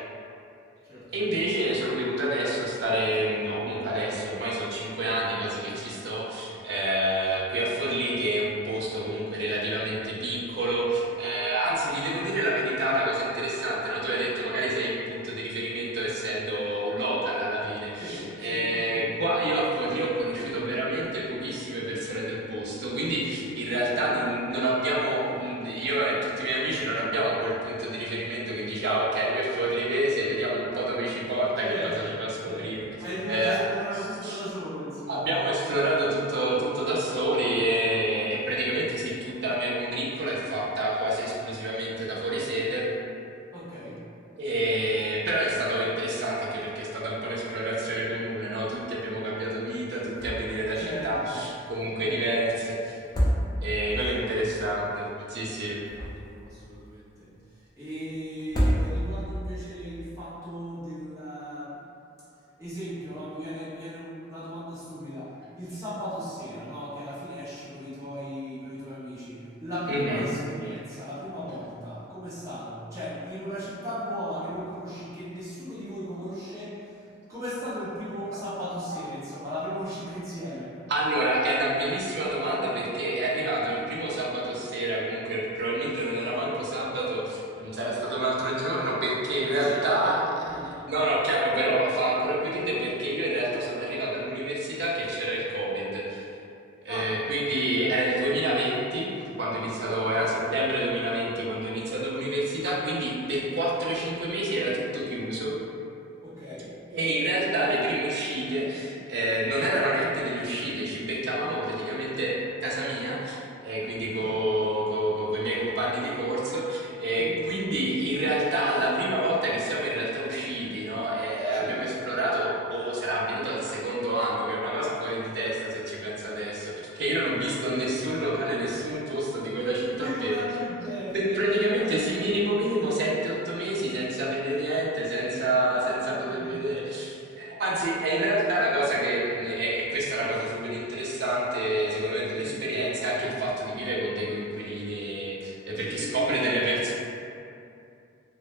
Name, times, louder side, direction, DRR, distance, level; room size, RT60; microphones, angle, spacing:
voice 1, 1.1-32.8 33.3-33.6 34.2-34.4 35.1-42.9 44.4-53.0 53.6-55.8 69.9-70.2 78.9-79.0 80.9-90.2 90.6-96.2 96.8-105.5 106.9-112.4 112.6-113.4 113.6-130.4 131.1-146.9, right 1 dB, 55° right, -4 dB, 0.4 m, -28 dB
voice 2, 18.0-19.1 23.7-24.2 31.5-35.3 43.5-44.0 50.7-51.5 52.0-52.2 53.9-54.3 55.9-61.8 62.6-77.0 77.3-80.8 89.6-90.8 96.9-97.1 99.8-100.3 106.2-106.8 114.0-114.3 117.2-117.4 121.5-121.8 127.4-127.8 129.9-131.2 131.8-131.9 135.7-136.6 142.4-142.6 145.7-146.2 146.6-146.8, equal, 15° right, -13 dB, 0.8 m, -37 dB
sound 1, 50.2-50.7 51.0-51.1 52.9-53.9 55.6-56.5 58.4-59.3, equal, 20° left, 0.4 m, -27 dB
2.2 x 2.0 x 2.9 m, 2.5 s
head